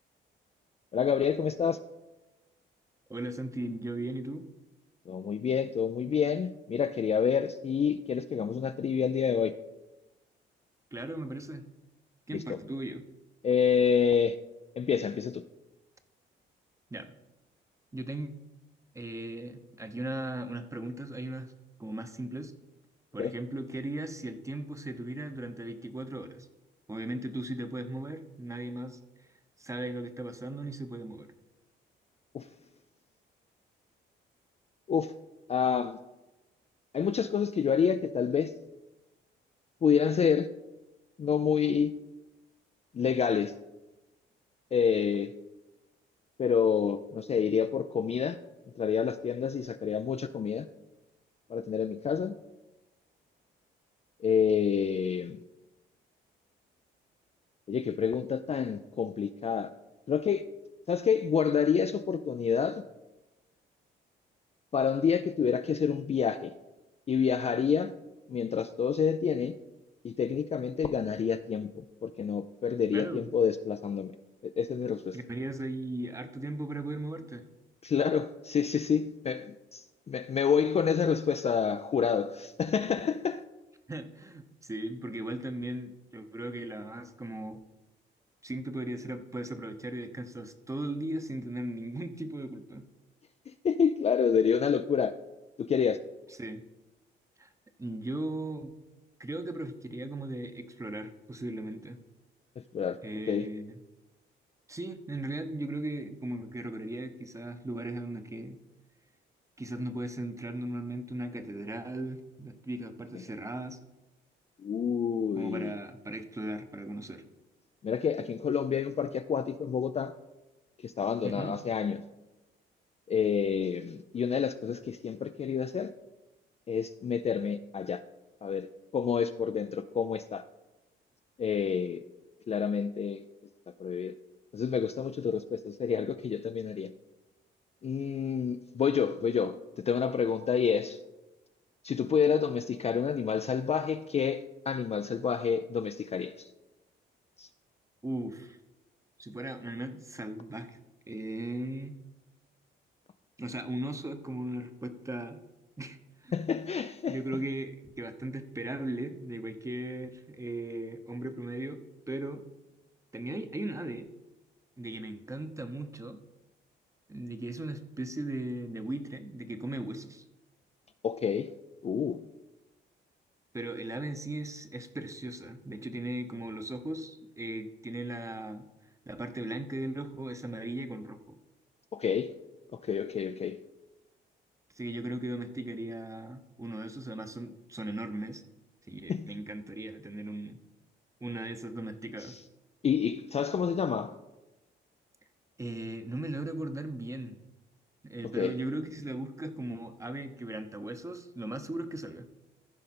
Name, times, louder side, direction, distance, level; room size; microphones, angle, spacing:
voice 1, 0.9-1.8 5.1-9.5 12.3-12.6 13.4-14.4 14.8-15.4 23.2-23.3 32.3-32.5 34.9-35.1 35.5-36.0 36.9-38.5 39.8-40.5 41.2-41.9 42.9-43.5 44.7-45.3 46.4-48.4 48.8-50.7 51.5-52.3 54.2-55.4 57.7-59.7 60.1-60.4 60.9-62.8 64.7-66.5 67.1-67.9 68.3-69.6 70.0-71.7 72.0-74.1 74.6-75.2 77.8-83.4 93.5-95.1 95.6-96.0 102.7-103.0 103.3-103.5 114.6-115.7 117.8-120.1 120.8-122.0 123.1-125.9 126.7-128.0 128.4-128.7 128.9-130.4 131.4-132.0 132.5-133.3 133.8-134.1 134.5-136.9 137.8-141.0 141.8-146.5 147.4-147.5 156.3-157.2 171.0-171.5 171.8-172.3 181.9-182.4 182.8-183.6 189.1-189.3 192.2-192.4 192.8-194.2 198.4-198.6, left 7 dB, 30° left, 0.4 m, -28 dB
voice 2, 3.1-4.5 10.9-11.6 12.3-13.0 16.9-17.1 17.9-18.3 18.9-21.5 21.8-22.5 23.1-26.5 26.9-29.0 29.6-31.3 72.9-73.2 75.1-77.5 83.9-87.6 88.4-92.9 96.4-96.6 97.4-97.5 97.8-98.7 99.2-102.0 103.0-103.8 104.7-108.6 109.6-113.8 115.4-117.2 121.2-121.6 148.0-148.6 149.2-150.8 151.1-152.0 153.4-155.4 155.8-156.4 157.1-161.8 162.1-162.4 163.1-164.1 164.8-166.2 167.1-170.2 173.5-178.7 179.1-181.4 184.7-188.4 188.9-190.6 191.2-192.4 195.6-197.4 198.0-202.3, right 1 dB, 15° right, 0.8 m, -37 dB
14.5 x 5.2 x 4.3 m
cardioid pair, 90°, 20 cm